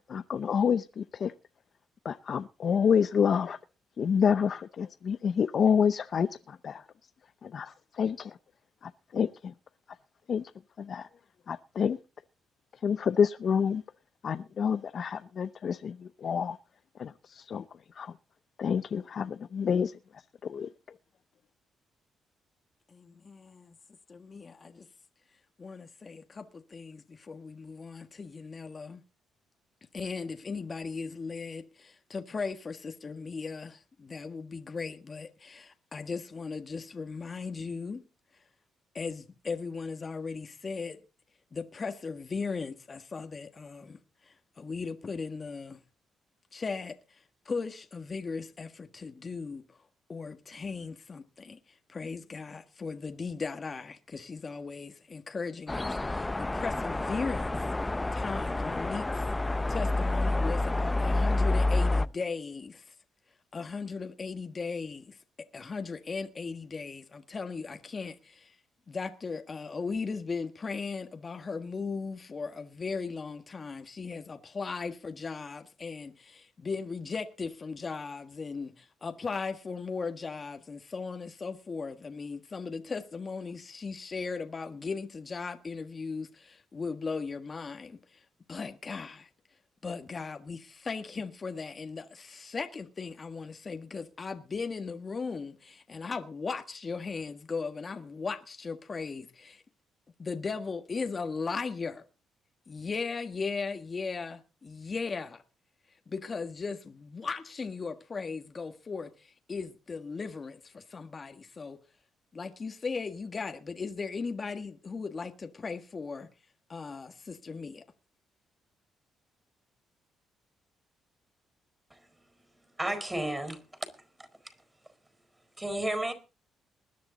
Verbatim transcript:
I'm not going to always be picked, but I'm always loved. He never forgets me, and he always fights my battles. And I thank him. I thank him. I thank him for that. I thank him for this room. I know that I have mentors in you all, and I'm so grateful. Thank you. Have an amazing rest of the week. Amen. Sister Mia, I just want to say a couple things before we move on to Yanela. And if anybody is led to pray for Sister Mia, that will be great. But I just want to just remind you, as everyone has already said, the perseverance. I saw that um, Awida put in the chat, push a vigorous effort to do or obtain something. Praise God for the D dot I, because she's always encouraging us. The perseverance time. Monique's testimony was about one hundred eighty days. one hundred eighty days. one hundred eighty days. I'm telling you, I can't. Doctor Uh, Oida's been praying about her move for a very long time. She has applied for jobs and been rejected from jobs and applied for more jobs and so on and so forth. I mean, some of the testimonies she shared about getting to job interviews will blow your mind. But God, but God, we thank him for that. And the second thing I want to say, because I've been in the room and I watched your hands go up and I watched your praise. The devil is a liar. Yeah, yeah, yeah, yeah. Because just watching your praise go forth is deliverance for somebody. So like you said, you got it. But is there anybody who would like to pray for uh, Sister Mia? I can. Can you hear me?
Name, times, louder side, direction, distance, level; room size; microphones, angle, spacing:
voice 1, 0.1-1.3 2.0-3.6 4.0-6.8 7.4-8.4 8.8-9.5 10.3-10.5 10.8-11.1 11.5-12.0 12.8-13.8 14.2-16.6 17.0-17.6 17.9-18.1 18.6-19.9 20.4-20.7, left 7 dB, 55° left, 0.6 m, -28 dB
voice 2, 22.9-23.8 24.1-24.9 25.6-29.0 29.9-38.0 38.9-41.0 41.5-45.8 46.5-49.8 50.1-57.5 57.8-59.3 59.7-62.9 63.5-65.2 65.5-68.6 68.9-89.3 89.8-99.6 100.2-102.0 102.7-105.4 106.1-111.8 112.3-116.3 116.7-117.8, left 4 dB, 35° left, 1.5 m, -37 dB
sound 1, 55.7-62.1, left 2 dB, 15° left, 0.6 m, -28 dB
voice 3, 122.8-123.9 124.2-124.5 125.6-126.1, right 1 dB, 15° right, 4.4 m, -33 dB
20.5 x 10.5 x 4.0 m
cardioid pair, 90°, 0 cm